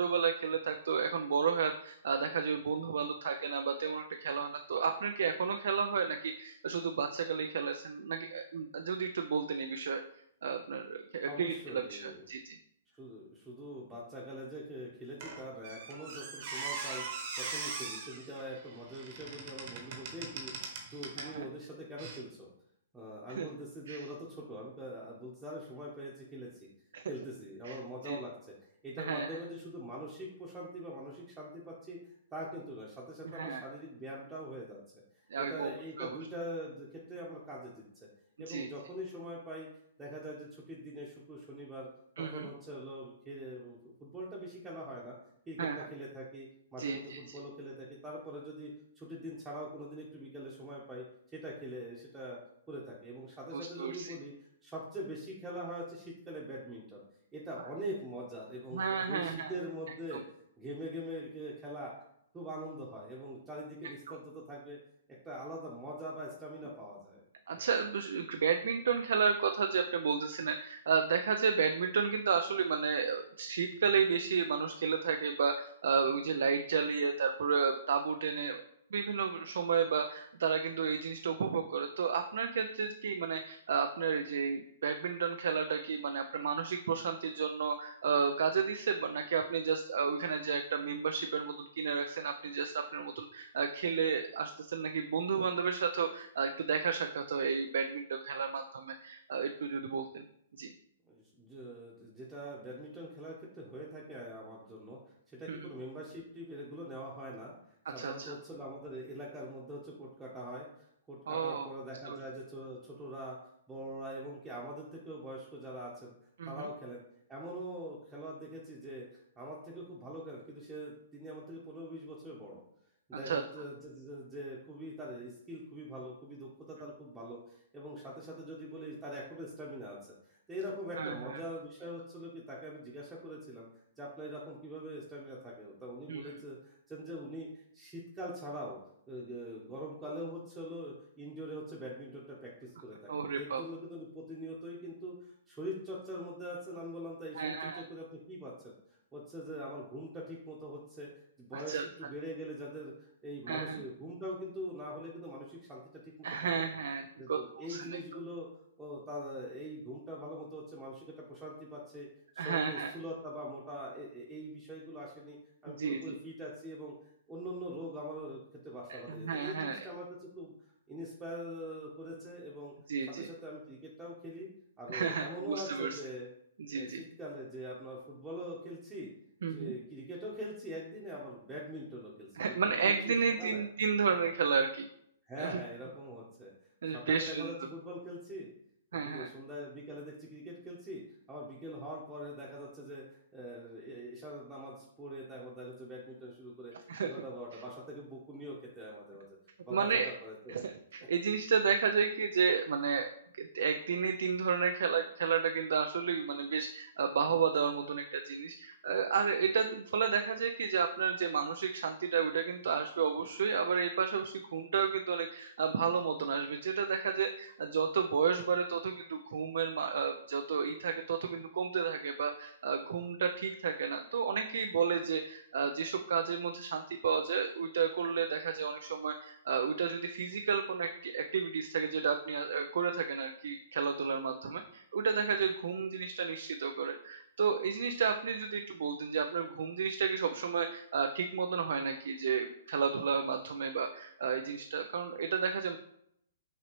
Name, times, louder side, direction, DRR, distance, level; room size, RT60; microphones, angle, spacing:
voice 1, 0.0-10.0 10.4-12.6 21.2-21.5 23.4-23.5 23.9-24.0 26.9-27.0 27.6-27.8 28.0-28.2 29.0-29.3 33.3-33.6 35.3-35.7 36.0-36.2 38.5-38.7 42.2-42.5 45.6-45.9 46.8-47.2 53.5-54.1 58.7-59.5 60.1-60.2 64.1-64.2 67.5-78.6 78.9-100.2 100.6-100.7 105.5-105.6 107.9-108.3 111.3-111.7 112.0-112.2 116.4-116.6 123.1-123.4 131.0-131.2 136.1-136.3 143.1-143.6 147.4-147.9 151.5-151.9 153.5-153.8 156.2-158.0 162.4-162.9 165.7-166.2 168.9-169.8 172.9-173.3 174.9-176.0 176.6-177.0 179.4-179.7 182.4-184.9 185.4-185.6 186.8-187.5 188.9-189.3 196.9-197.1 199.7-200.1 200.5-203.1 203.4-245.8, right 6 dB, 75° right, 6 dB, 0.3 m, -32 dB
voice 2, 11.2-12.2 13.0-17.0 17.4-22.5 22.9-26.7 27.1-28.5 28.8-32.0 32.3-34.8 35.4-37.8 38.4-39.7 40.0-41.9 42.2-45.2 45.5-51.1 51.3-52.4 52.7-54.3 54.6-57.0 57.3-58.8 59.1-60.2 60.6-61.9 62.3-64.8 65.2-67.2 101.1-105.0 105.3-107.5 107.9-113.4 113.7-116.1 116.5-117.0 117.3-122.6 123.1-130.0 130.2-133.7 134.0-138.8 139.1-148.7 149.1-151.1 151.4-156.1 156.4-156.7 157.2-158.5 158.8-162.1 162.3-165.4 165.6-167.0 167.3-170.5 170.9-172.7 173.1-174.5 174.8-176.3 176.7-179.1 179.5-183.6 185.3-186.5 186.9-188.5 188.9-191.0 191.3-196.7 197.0-199.3 199.7-200.6, equal, 10° right, -6 dB, 0.9 m, -43 dB
Squeak, 15.2-21.4 22.0-22.2, right 4 dB, 50° right, 1.0 m, -41 dB
6.0 x 2.8 x 3.0 m, 0.72 s
hypercardioid pair, 140°, 0 cm